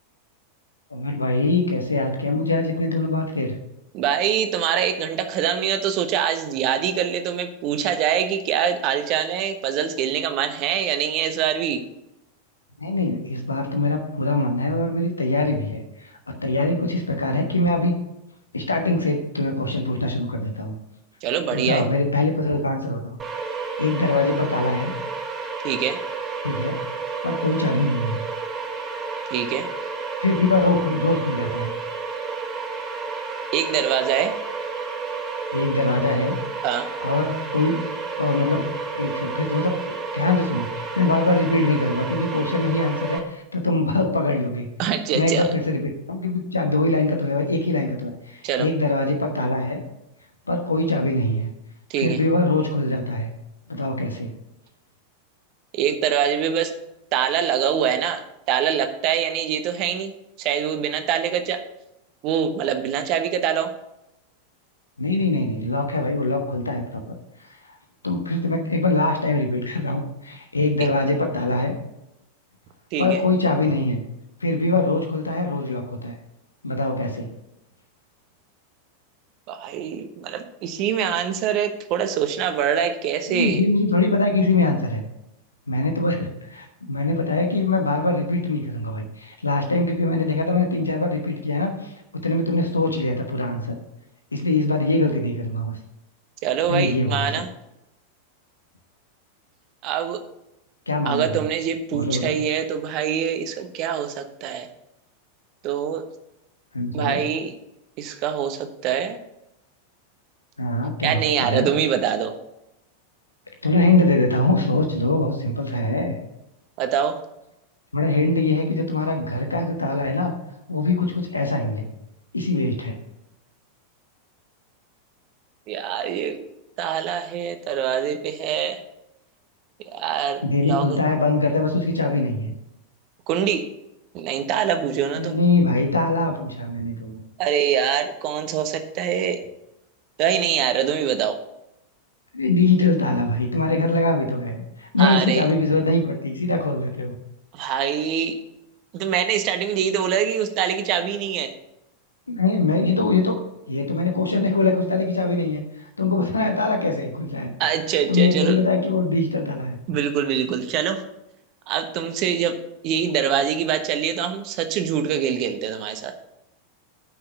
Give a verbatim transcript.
और भाई कैसे याद किया मुझे आज इतने दिनों बाद फिर। भाई तुम्हारा एक घंटा खत्म नहीं हुआ तो सोचा आज याद ही कर ले, तो मैं पूछा जाए कि क्या हालचाल है, पजल्स खेलने का मन है या नहीं है इस बार भी। नहीं नहीं, इस बार तो मेरा पूरा मन है और मेरी तैयारी भी है। और तैयारी कुछ इस प्रकार है कि मैं अभी स्टार्टिंग से तुम्हें क्वेश्चन पूछना शुरू कर देता हूँ। चलो बढ़िया अच्छा, है। मेरी पहली पजल का आंसर बताओ। एक दरवाजे पर ताला है। ठीक है। ठीक है। और कोई चाबी नहीं है। ठीक है। फिर दीवार वो वो खुल जाता है। एक दरवाजा है। एक दरवाजा है। हाँ। और कोई और मतलब एक सेकंड, मतलब ध्यान रखो, मैं बार बार रिपीट नहीं करूंगा क्योंकि क्वेश्चन नहीं आंसर है तो तुम बहुत पकड़ लोगे। अच्छा मैं एक अच्छा। बार फिर से रिपीट करता हूँ क्योंकि चार दो ही लाइन का तो है, एक ही लाइन का तो चलो। है। एक दरवाजे पर ताला है पर कोई चाबी नहीं है। ठीक फिर है। भी वह रोज खुल जाता है। बताओ कैसे। एक दरवाजे पे बस ताला लगा हुआ है ना। ताला लगता है या नहीं ये तो है ही नहीं। शायद वो बिना ताले का चा वो मतलब बिना चाबी का ताला हो। नहीं नहीं नहीं नहीं, लॉक है भाई, वो लॉक खुलता है प्रॉपर। तो फिर तो मैं एक बार लास्ट टाइम रिपीट कर रहा हूँ। एक ठीक। दरवाजे पर ताला है ठीक पर है। कोई चाबी नहीं है। फिर भी वह रोज खुलता है, रोज लॉक होता है। बताओ कैसे। भाई मतलब इसी में आंसर है, थोड़ा सोचना पड़ रहा है कैसे। नहीं, ये मुझे थोड़ी पता है कि इसी में आंसर है। मैंने तो बस मैंने बताया कि मैं बार बार रिपीट नहीं करूंगा भाई। लास्ट टाइम क्योंकि मैंने देखा था, मैंने तीन चार बार रिपीट किया ना, उतने में तुमने सोच लिया था पूरा आंसर। इसलिए इस बार ये गलती नहीं करूंगा बस। चलो भाई ये होगा माना। बस। अब क्या माना अगर भाई। तुमने ये बोलो पूछा ही भाई। है तो भाई ये इसका क्या हो सकता है। तो हाँ जी। भाई इसका हो सकता है। हाँ हाँ, यार बताओ नहीं आ रहा, तुम ही बताओ। बता दो। तुम्हें हिंट दे देता हूँ, सोच लो, सिंपल सा है। बताओ। बड़ा हिंट ये है कि जो तुम्हारा घर का जो ताला है ना, वो भी कुछ कुछ ऐसा ही है, इसी बेस्ड है। यार ये ताला है, दरवाजे पे है। यार डेली लॉक। खुलता है, बंद करता है, बस उसकी चाबी नहीं है। कुंडी। नहीं ताला पूछो ना तुम। नहीं भाई, ताला पूछा मैंने तो। अरे यार कौन सा हो सकता है। भाई नहीं आ रहा, तुम ही बताओ। डिजिटल ताला भाई, तुम्हारे घर लगा भी तो है। बट उसकी अरे चाबी की जरूरत नहीं पड़ती, सीधा खोल देते हो। भाई तो मैंने स्टार्टिंग में यही तो बोला कि उस ताले की चाबी नहीं है। नहीं, मैं ये तो ये तो ये तो मैंने क्वेश्चन देखो, बोला कि उस ताले की चाबी नहीं है। तुमको बताना है ताला कैसे खुलता है। अच्छा अच्छा तुमने ये चलो। नहीं बताया कि वो डिजिटल ताला है। बिल्कुल बिल्कुल चलो। अब तुमसे जब यही दरवाजे की बात चल रही है तो हम सच झूठ का खेल खेलते हैं तुम्हारे साथ।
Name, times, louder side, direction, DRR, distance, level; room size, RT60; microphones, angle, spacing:
voice 1, 0.9-3.6 12.8-17.9 18.5-20.7 21.5-23.1 23.8-24.9 26.4-26.7 27.2-28.2 30.2-31.7 35.5-36.4 37.0-37.8 38.2-38.6 38.9-44.6 45.1-49.8 50.5-51.5 52.0-53.3 53.7-54.3 65.0-67.0 68.0-71.8 73.0-74.0 74.4-76.1 76.6-77.3 83.3-85.0 85.7-91.9 92.2-93.7 94.3-95.8 96.7-97.3 100.9-101.4 101.9-102.3 106.7-107.2 110.6-111.7 113.6-116.2 117.9-120.3 120.7-121.9 122.3-123.0 130.4-132.5 135.1-137.2 142.3-147.1 152.3-153.3 153.7-157.5 158.1-159.8, left 2 dB, 80° left, 3 dB, 1.2 m, -22 dB
voice 2, 3.9-11.8 21.2-21.8 25.6-26.0 29.3-29.7 33.5-34.4 36.6-36.9 44.8-45.4 48.4-48.7 51.9-52.2 55.7-56.7 57.1-60.1 60.4-61.6 62.2-63.7 72.9-73.2 79.5-83.6 96.4-97.5 99.8-100.2 101.0-104.7 105.6-106.0 106.9-107.5 108.0-109.2 111.0-112.3 116.8-117.2 125.7-126.5 126.8-128.8 129.9-131.0 133.3-133.7 134.1-135.4 137.4-139.4 140.2-141.4 145.0-145.4 147.5-148.4 148.9-151.5 157.6-158.6 159.9-161.0 161.7-162.6 162.8-166.1, right 8 dB, 40° right, 8 dB, 1.2 m, -24 dB
sound 1, 23.2-43.2, right 4 dB, 25° right, 2.1 m, -31 dB
9.3 x 5.8 x 6.7 m, 0.88 s
figure-of-eight pair, 90°, 0 cm